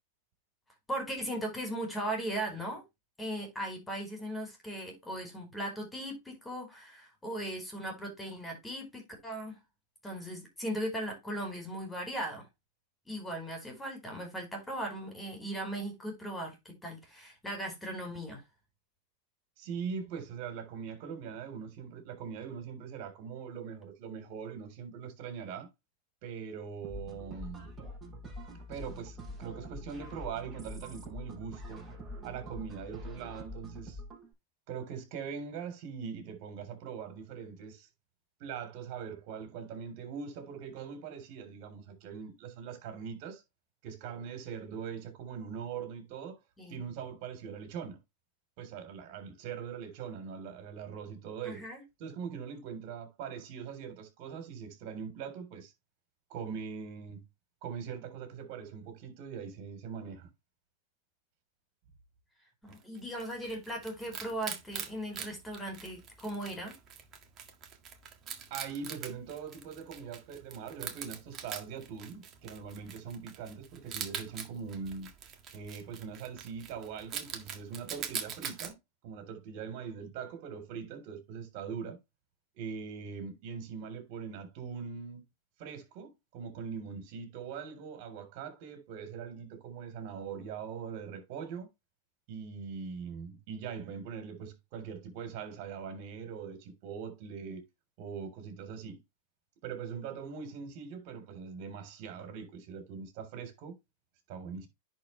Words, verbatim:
Porque siento que es mucha variedad, ¿no? Eh, hay países en los que o es un plato típico o es una proteína típica. Entonces, siento que Cala- Colombia es muy variado. Igual me hace falta, me falta probar, eh, ir a México y probar qué tal la gastronomía. Sí, pues, o sea, la comida colombiana de uno siempre, la comida de uno siempre será como lo mejor, lo mejor y uno siempre lo extrañará, pero, pero pues creo que es cuestión de probar y encontrarle también como el gusto a la comida de otro lado, entonces creo que es que vengas y, y te pongas a probar diferentes platos, a ver cuál, cuál también te gusta, porque hay cosas muy parecidas, digamos, aquí hay, un- las- son las carnitas, que es carne de cerdo hecha como en un horno y todo, tiene un Sí. sabor parecido a la lechona, pues a- a la- al cerdo de la lechona, ¿no? Al, al arroz y todo eso. Ajá. Entonces como que uno le encuentra parecidos a ciertas cosas y si extraña un plato, pues come, come cierta cosa que se parece un poquito y ahí se, se maneja. Y digamos ayer el plato que probaste en el restaurante, ¿cómo era? Ahí pues venden todo tipo de comida pe- de mar. Yo me pedí unas tostadas de atún, que normalmente son picantes porque si les echan como un, eh, pues una salsita o algo. Entonces es una tortilla frita, como la tortilla de maíz del taco, pero frita, entonces pues está dura. Eh, y encima le ponen atún fresco, como con limoncito o algo, aguacate, puede ser alguito como de zanahoria o de repollo. Y, y ya, y pueden ponerle pues cualquier tipo de salsa, de habanero, de chipotle o cositas así. Pero pues es un plato muy sencillo, pero pues es demasiado rico y si el atún está fresco, está buenísimo.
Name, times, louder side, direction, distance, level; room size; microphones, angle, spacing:
voice 1, 0.9-2.8 3.2-9.6 10.0-12.4 13.1-18.4 46.6-46.8 51.4-51.8 62.6-66.7, right 1 dB, 10° left, 4.5 m, -38 dB
voice 2, 19.6-25.7 26.2-27.7 28.7-31.9 32.2-34.0 34.7-37.9 38.4-43.4 43.8-46.4 46.7-48.0 48.6-51.6 52.0-55.7 56.3-57.3 57.6-60.3 68.5-75.1 75.5-78.8 79.0-82.0 82.5-85.2 85.6-91.7 92.3-97.6 98.0-99.0 99.6-103.7 104.3-104.7, right 6 dB, 50° right, 3.6 m, -42 dB
sound 1, 26.8-34.3, equal, 15° right, 5.6 m, -45 dB
Wild animals, 62.7-78.7, right 8 dB, 30° right, 1.8 m, -44 dB
10.5 x 4.7 x 3.2 m
supercardioid pair, 145°, 0 cm